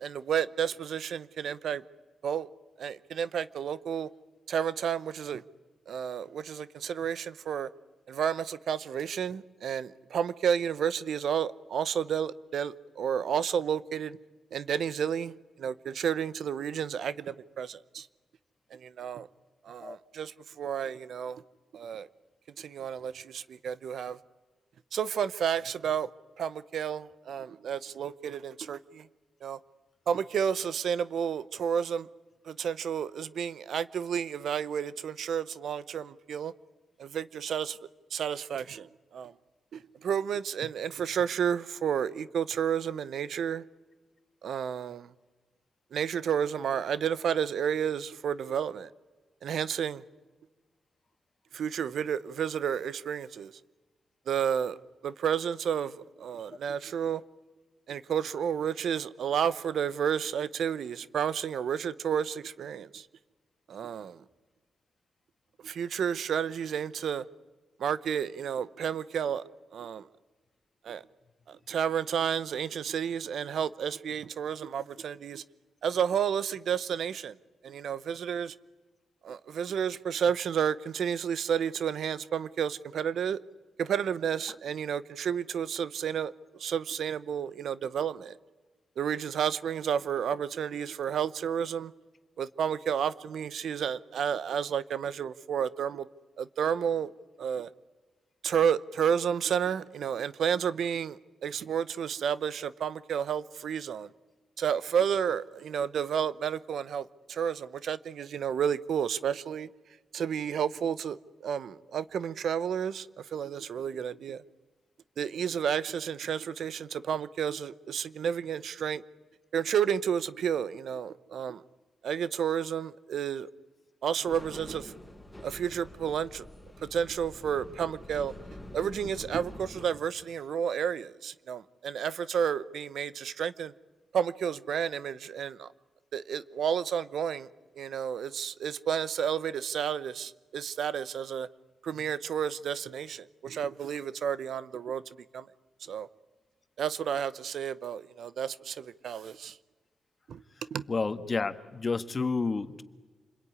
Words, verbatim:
and the wet disposition can impact both. Can impact the local tavern time, which is a uh, which is a consideration for environmental conservation. And Pamukale University is al- also del- del- or also located in Denizli, you know, contributing to the region's academic presence. And you know, um, just before I you know uh, continue on and let you speak, I do have some fun facts about Pamukkale um, that's located in Turkey. You know, Pamukkale sustainable tourism potential is being actively evaluated to ensure its long-term appeal and victor satisf- satisfaction. Um, improvements in infrastructure for ecotourism and nature um, nature tourism are identified as areas for development, enhancing future vid- visitor experiences. The the presence of uh, natural and cultural riches allow for diverse activities, promising a richer tourist experience. Um, Future strategies aim to market, you know, Pamukale um, uh, Taverntine's ancient cities and health S B A tourism opportunities as a holistic destination. And you know, visitors uh, visitors' perceptions are continuously studied to enhance Pamukale's competitive competitiveness and you know contribute to its sustainable sustainable you know development. The region's hot springs offer opportunities for health tourism, with Pamukale often being seen as, as like I mentioned before, a thermal a thermal uh, tur- tourism center. You know, and plans are being explored to establish a Pamukale health free zone to further you know develop medical and health tourism, which I think is you know really cool, especially to be helpful to um, upcoming travelers. I feel like that's a really good idea. The ease of access and transportation to Pamukale is a, a significant strength contributing to its appeal. You know, um, agritourism is also represents a, f- a future polen- potential for Pamukale, leveraging its agricultural diversity in rural areas. You know, and efforts are being made to strengthen Pamukale's brand image, and it, it, while it's ongoing, you know, its its plan is to elevate its status its status as a premier tourist destination, which I believe it's already on the road to becoming. So that's what I have to say about you know that specific palace. Well, yeah, just to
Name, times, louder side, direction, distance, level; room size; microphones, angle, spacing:
voice 1, 0.0-1.8 2.2-2.5 2.8-4.1 4.5-5.4 5.9-7.7 8.1-14.2 14.5-18.1 18.7-19.3 19.7-21.4 21.7-22.1 22.6-24.2 24.9-26.1 26.4-29.1 29.4-29.6 30.1-32.1 32.4-36.5 37.0-37.8 38.1-39.3 39.7-43.6 44.4-45.1 45.9-48.9 49.4-50.0 51.5-53.5 54.3-54.8 55.0-57.2 57.9-63.1 63.7-64.2 65.6-67.2 67.8-69.4 69.7-70.1 70.8-71.0 71.5-75.4 75.8-77.3 77.6-78.5 79.2-83.4 83.8-88.3 89.0-91.9 92.4-96.1 96.4-97.1 97.4-97.7 98.4-104.1 104.6-109.7 110.1-114.4 115.2-119.0 119.5-121.6 122.0-123.5 124.0-124.9 125.4-126.5 126.8-128.3 128.7-133.7 134.1-135.7 136.1-137.5 137.8-141.5 141.8-145.0 145.3-145.5 145.9-146.1 146.8-149.6 150.3-150.4 150.7-150.8, right 8 dB, 75° right, 0.8 m, -31 dB
sound 1, 124.3-129.8, left 1 dB, 5° left, 4.3 m, -46 dB
voice 2, 150.9-152.8, left 4 dB, 35° left, 1.6 m, -30 dB
28.0 x 21.5 x 9.7 m
cardioid pair, 90°, 0 cm